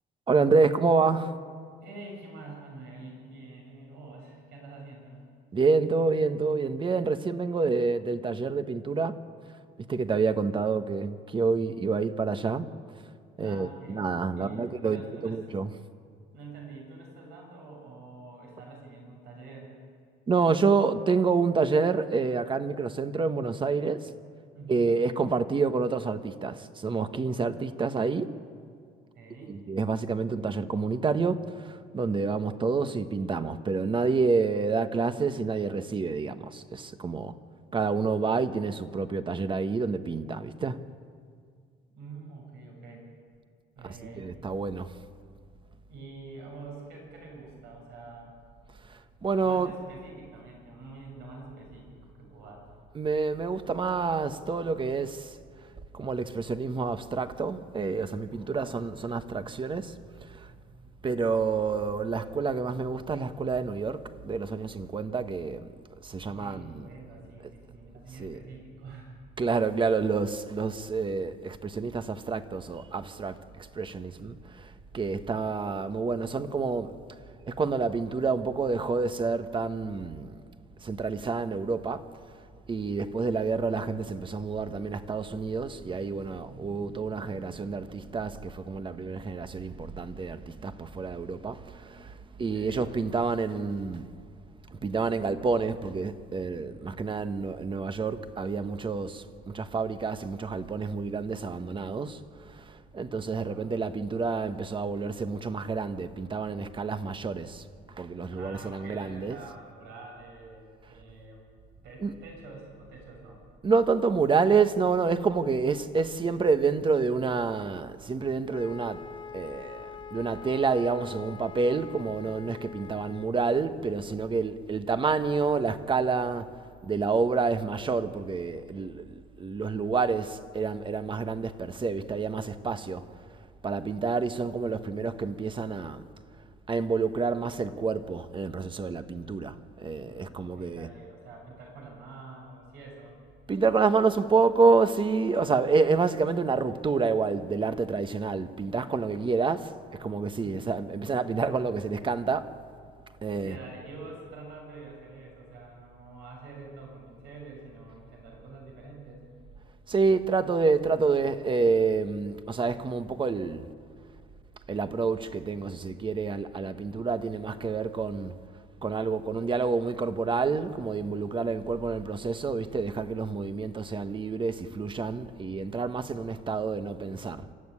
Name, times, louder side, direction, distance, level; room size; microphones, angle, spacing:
voice 1, 0.3-1.3 5.5-9.2 9.9-12.7 13.4-15.7 20.3-24.1 24.7-28.3 29.5-37.4 37.7-40.8 44.1-44.9 48.9-49.7 52.9-55.4 55.9-60.0 60.3-60.5 61.0-65.7 66.0-66.9 68.2-68.4 69.4-76.9 77.5-80.4 80.8-82.1 82.7-94.1 94.7-107.6 108.0-109.4 112.0-112.1 113.6-119.0 119.3-126.5 126.8-133.0 133.6-136.0 136.7-140.9 143.5-152.5 153.2-153.6 159.9-163.7 164.7-168.3 168.8-177.5, right 4 dB, 30° right, 1.2 m, -28 dB
voice 2, 1.8-5.3 13.4-14.0 14.4-15.4 16.3-19.7 24.5-24.9 29.2-29.6 41.9-43.1 43.8-44.3 45.9-48.3 49.4-52.7 58.3-58.8 66.3-69.1 92.5-92.9 103.1-103.8 108.3-111.4 111.8-113.4 139.8-143.2 150.4-150.9 153.3-159.3, right 3 dB, 85° right, 7.0 m, -46 dB
Wind instrument woodwind instrument, 118.5-123.3, left 7 dB, 30° left, 1.1 m, -44 dB
26.5 x 13.5 x 9.8 m
cardioid pair, 110°, 17 cm